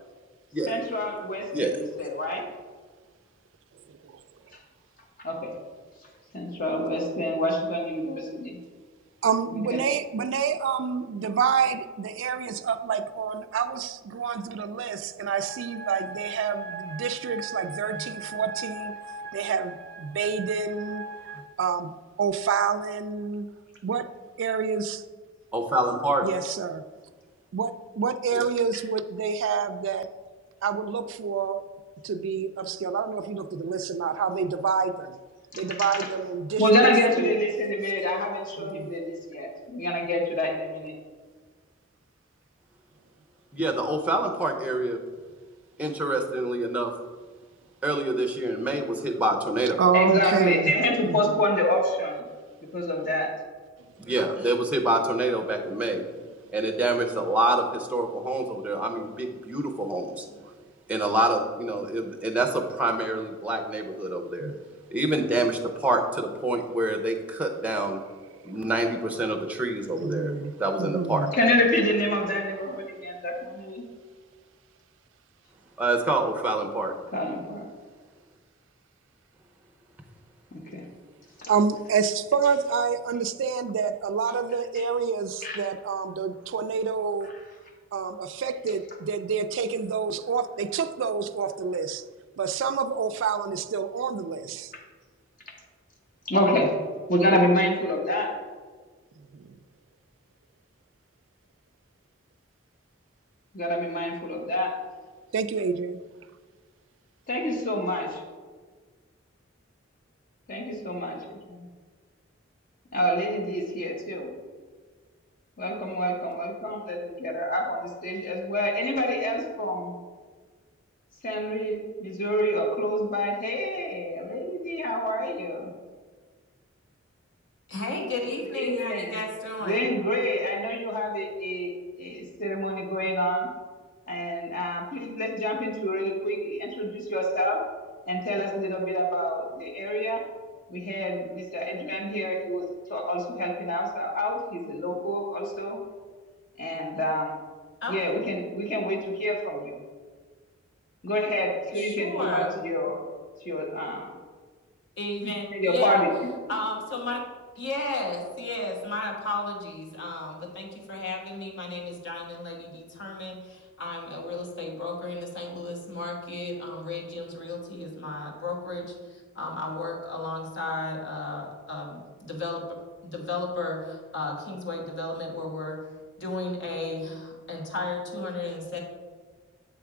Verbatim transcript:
Yeah. Central West, yeah. You said, right? Okay. Central Western Washington University. Um, okay. When they when they um divide the areas up, like on, I was going through the list and I see like they have districts like thirteen, fourteen. They have Baden, um, O'Fallon. What areas? O'Fallon Park. Yes, sir. What what areas would they have that I would look for to be upscale? I don't know if you looked at the list or not. How they divide them? They divide them in districts. We're gonna get to the list in a minute. I haven't shown you the list yet. We're gonna get to that in a minute. Yeah, the O'Fallon Park area, interestingly enough, earlier this year in May was hit by a tornado. Oh, exactly. Okay. They had to postpone the auction because of that. Yeah, they was hit by a tornado back in May, and it damaged a lot of historical homes over there. I mean, big, beautiful homes, and a lot of, you know, it, and that's a primarily black neighborhood over there. It even damaged the park to the point where they cut down ninety percent of the trees over there that was in the park. Can you repeat the name of that neighborhood again, that community? Uh, it's called O'Fallon Park. O'Fallon Park. Okay. Um, as far as I understand that a lot of the areas that um, the tornado um, affected, that they're taking those off, they took those off the list, but some of O'Fallon is still on the list. Okay, we're going to be mindful of that. We're going to be mindful of that. Thank you, Adrian. Thank you so much. Thank you so much. Our Lady D is here too. Welcome, welcome, welcome. Let's get her up on the stage as well. Anybody else from Saint Louis, Missouri or close by? Hey, Lady D, how are you? Hey, good evening. How are you guys doing? Doing great. I know you have a, a, a ceremony going on. And uh, please, let's jump into really quick. Introduce yourself and tell us a little bit about the area. We had Mister Adrian here, who was also helping us out. He's a local also. And um, okay. yeah, we can we can wait to hear from you. Go ahead, so you sure. can go to your to your um Amen. Your yeah. party. Um so my yes, yes, my apologies. Um, but thank you for having me. My name is Diamond Lady Determined. I'm a real estate broker in the Saint Louis market. Um, Red Gems Realty is my brokerage. Um, I work alongside uh, um, developer, developer uh, Kingsway Development, where we're doing a entire two hundred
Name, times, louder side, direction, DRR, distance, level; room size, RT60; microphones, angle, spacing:
voice 1, 0.7-2.4 5.2-5.5 6.3-8.6 9.7-9.9 35.5-36.1 36.6-40.9 49.9-52.3 52.7-53.3 71.3-73.8 77.1-77.7 80.5-80.9 81.4-81.5 84.2-84.3 84.7-84.8 85.4-85.6 94.7-94.8 96.3-96.8 97.1-98.3 103.5-104.7 107.3-108.2 110.5-111.7 112.9-114.3 115.6-119.9 121.2-125.7 128.3-129.2 129.6-133.5 134.1-137.6 138.1-140.3 140.7-142.6 142.9-145.8 146.6-147.4 147.9-149.8 151.0-153.0 153.4-154.2 155.2-156.2, equal, 45° left, 1 dB, 0.8 m, -27 dB
voice 2, 9.2-19.0 19.3-21.1 21.6-23.5 23.8-24.1 24.4-25.0 26.2-26.8 27.5-30.1 30.6-31.7 32.0-35.2 35.5-36.9 37.1-37.3 38.6-38.9 49.8-50.7 51.0-51.2 64.4-64.6 68.5-68.7 69.3-69.4 70.0-70.5 70.8-71.3 72.7-72.8 81.5-87.3 87.9-92.0 92.4-94.7 99.3-99.6 105.3-106.0, right 6 dB, 70° right, 11 dB, 0.3 m, -27 dB
sound 1, 15.3-21.4, right 3 dB, 10° left, 0.9 m, -39 dB
voice 3, 25.5-26.2 28.3-28.5 43.5-45.0 45.8-46.9 47.8-49.8 54.1-56.0 56.5-60.2 60.9-64.5 64.9-68.0 68.4-70.3 70.6-71.3 75.8-76.9, right 1 dB, 5° right, 3 dB, 0.6 m, -26 dB
voice 4, 127.7-129.8 147.8-148.1 151.7-152.6 155.0-156.0 156.5-157.2 157.6-172.8 173.0-175.9 176.2-178.8, left 2 dB, 60° left, 0 dB, 1.2 m, -33 dB
7.9 x 3.4 x 4.8 m, 1.5 s
head